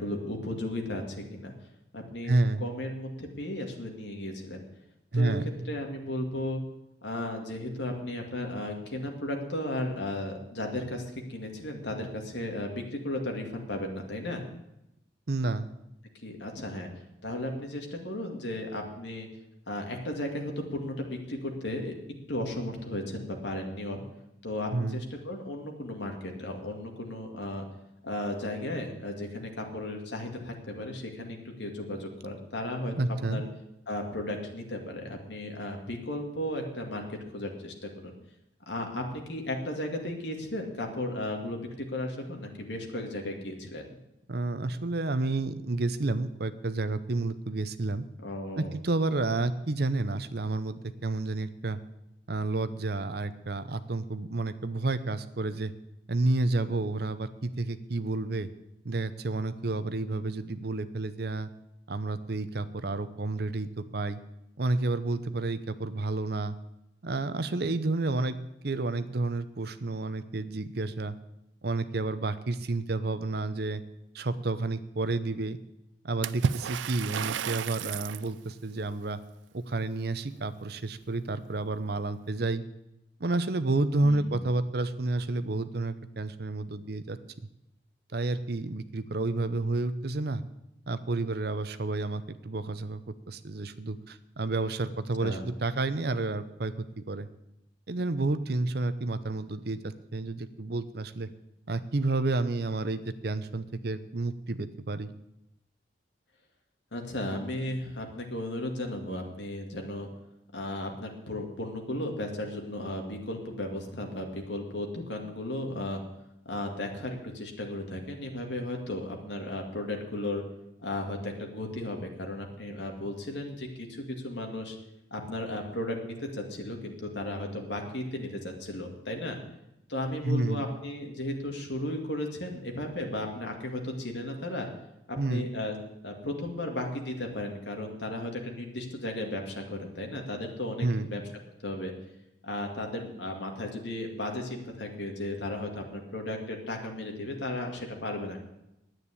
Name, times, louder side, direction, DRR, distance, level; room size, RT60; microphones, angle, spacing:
voice 1, 0.0-1.5 1.9-2.3 2.6-4.6 5.1-5.4 5.6-6.6 7.0-14.4 16.2-16.9 17.2-19.3 19.7-22.0 22.3-24.0 24.4-27.7 28.0-32.9 33.3-33.5 33.9-38.1 38.7-44.0 48.2-48.7 84.0-84.4 95.2-95.5 106.9-110.1 110.5-116.0 116.5-120.4 120.8-124.8 125.1-129.4 129.9-134.7 135.1-135.8 136.0-141.2 141.6-141.9 142.4-148.4, left 1 dB, 70° left, 2 dB, 2.2 m, -35 dB
voice 2, 2.2-2.6 5.1-5.7 15.3-15.7 24.7-25.0 33.0-33.4 44.3-48.1 48.6-51.8 52.3-55.7 56.1-58.5 58.8-61.5 61.9-64.2 64.6-66.6 67.0-68.4 68.6-71.1 71.6-73.8 74.1-75.6 76.0-79.2 79.5-82.6 83.2-87.2 88.1-90.4 90.9-93.0 93.3-97.3 97.9-101.3 101.7-105.1 130.2-130.6 135.2-135.5 140.8-141.1, right 2 dB, 55° right, 12 dB, 0.8 m, -30 dB
Water / Splash splatter, 76.2-78.3, right 7 dB, 80° right, 0.4 m, -32 dB
10.0 x 9.0 x 8.4 m, 0.86 s
head